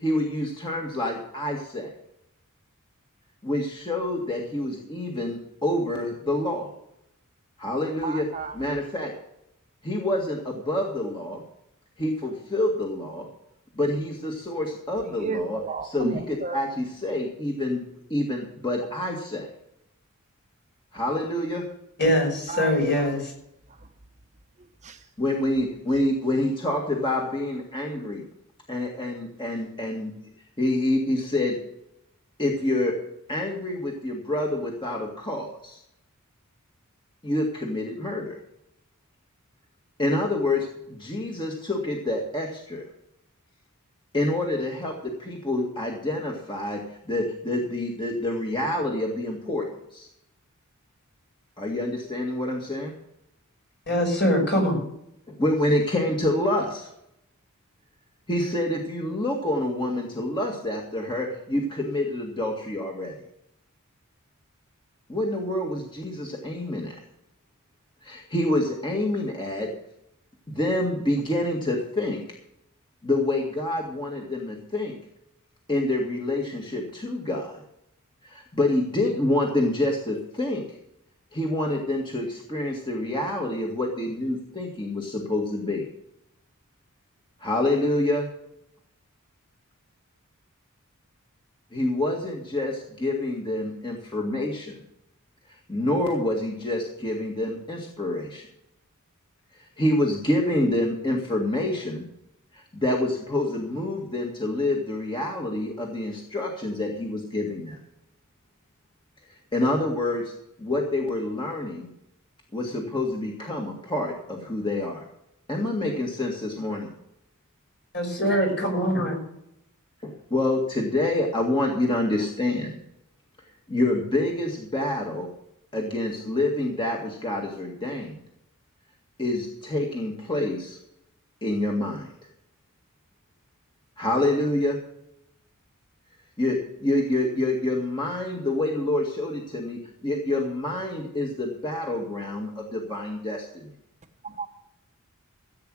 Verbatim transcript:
he would use terms like "I say," which showed that he was even over the law. Hallelujah. Matter of fact, he wasn't above the law. He fulfilled the law, but he's the source of the law. So he could actually say even, even, but I say. Hallelujah. Yes, sir, yes. When, when, he, when, he, when he talked about being angry, and, and, and, and he, he said, if you're angry with your brother without a cause, you have committed murder. In other words, Jesus took it the extra in order to help the people identify the, the, the, the, the reality of the importance. Are you understanding what I'm saying? Yes, sir. Come on. When, when it came to lust, he said, if you look on a woman to lust after her, you've committed adultery already. What in the world was Jesus aiming at? He was aiming at them beginning to think the way God wanted them to think in their relationship to God. But he didn't want them just to think. He wanted them to experience the reality of what they knew thinking was supposed to be. Hallelujah. He wasn't just giving them information, nor was he just giving them inspiration. He was giving them information that was supposed to move them to live the reality of the instructions that he was giving them. In other words, what they were learning was supposed to become a part of who they are. Am I making sense this morning? Yes, sir. Come on. Well, today I want you to understand your biggest battle against living that which God has ordained is taking place in your mind. Hallelujah. Your, your, your, your, your mind, the way the Lord showed it to me, your, your mind is the battleground of divine destiny.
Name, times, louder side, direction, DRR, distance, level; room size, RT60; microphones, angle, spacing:
voice 1, 0.0-1.9 3.4-6.7 7.6-8.3 8.5-9.1 9.8-11.4 12.0-13.3 13.7-15.6 15.8-17.8 18.1-19.5 20.9-21.6 25.2-28.2 28.7-30.1 30.6-31.6 32.4-32.9 33.3-35.8 37.2-38.4 40.0-42.8 44.1-49.7 49.9-50.1 51.6-52.9 55.3-56.9 58.3-63.2 65.1-67.0 68.0-69.7 70.5-72.2 73.0-74.9 75.7-77.6 78.2-80.6 81.3-85.8 87.4-88.3 91.7-94.8 95.7-98.5 99.5-102.0 102.5-107.8 109.3-110.3 110.6-111.9 112.5-115.0 115.5-116.9 120.0-122.7 123.7-125.3 125.7-128.2 129.2-130.8 131.4-132.1 134.0-134.8 136.4-143.7, left 1 dB, 20° left, 0 dB, 1.9 m, -27 dB
voice 2, 8.0-8.5 15.2-16.6 22.5-22.9 24.8-25.0 144.2-144.5, right 3 dB, 35° right, 6 dB, 1.0 m, -32 dB
voice 3, 22.0-23.3 53.9-54.8 117.9-119.2, equal, 50° left, 1 dB, 5.5 m, -23 dB
15.5 x 8.8 x 6.3 m, 0.79 s
head